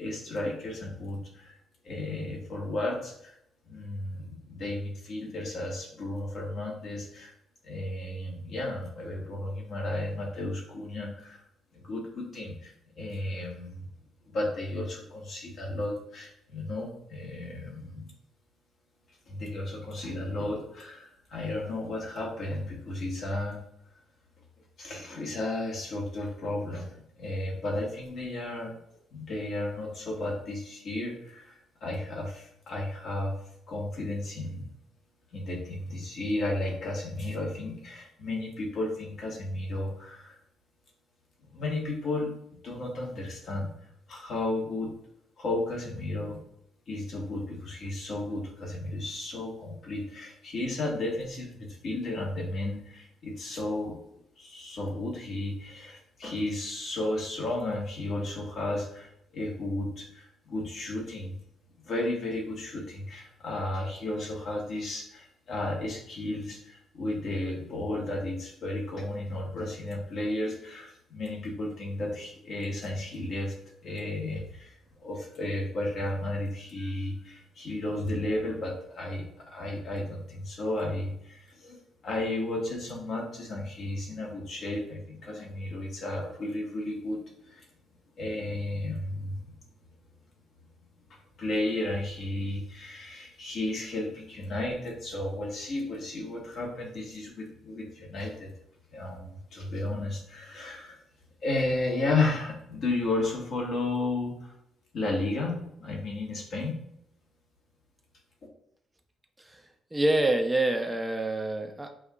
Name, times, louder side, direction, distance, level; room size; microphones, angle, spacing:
voice 1, 0.0-1.6 1.8-3.3 3.7-7.3 7.6-11.4 11.7-13.9 14.3-18.1 19.3-23.6 24.8-26.9 27.2-28.7 29.1-33.4 33.7-34.7 35.3-40.4 41.5-43.7 44.1-44.9 45.4-46.4 46.9-54.0 54.4-61.4 61.8-73.5 73.8-81.8 82.0-87.7 88.2-89.5 91.4-98.5 98.9-101.0 101.4-104.5 104.9-106.8, left 2 dB, 60° left, 1.6 m, -33 dB
voice 2, 109.9-111.9, right 2 dB, 15° right, 0.8 m, -26 dB
6.8 x 2.7 x 2.5 m
hypercardioid pair, 55°, 0 cm